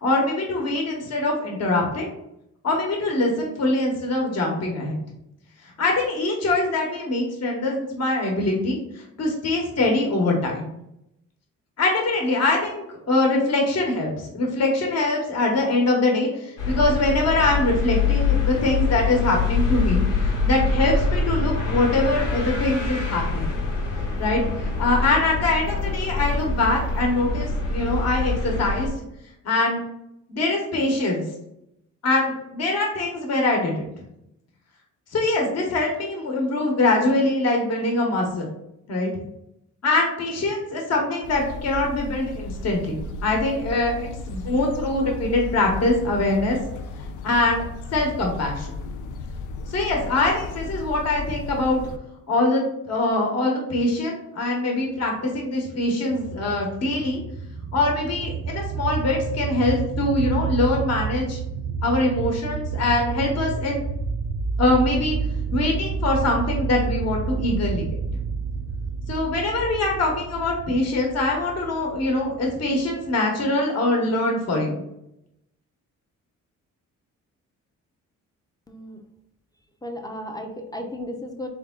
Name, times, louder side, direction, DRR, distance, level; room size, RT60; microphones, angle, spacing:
voice 1, 0.0-2.1 2.6-4.9 5.8-8.8 9.2-10.7 11.8-23.5 24.2-28.9 29.4-29.8 30.3-31.2 32.0-33.8 35.1-38.5 38.9-39.1 39.8-46.6 47.2-47.6 47.9-48.7 49.7-51.8 52.3-57.2 57.7-61.4 61.8-63.8 64.6-65.2 65.5-67.8 69.1-74.7, left 2 dB, 55° left, 0 dB, 1.2 m, -23 dB
sound 1, 16.6-28.9, left 4 dB, 85° left, 1.2 m, -25 dB
sound 2, 41.2-52.0, left 3 dB, 70° left, 0.5 m, -35 dB
sound 3, 56.1-73.1, right 5 dB, 75° right, 0.6 m, -29 dB
voice 2, 78.7-79.0 79.8-81.5, left 1 dB, 10° left, 2 dB, 0.6 m, -34 dB
3.5 x 3.5 x 3.7 m, 0.81 s
cardioid pair, 105°, 31 cm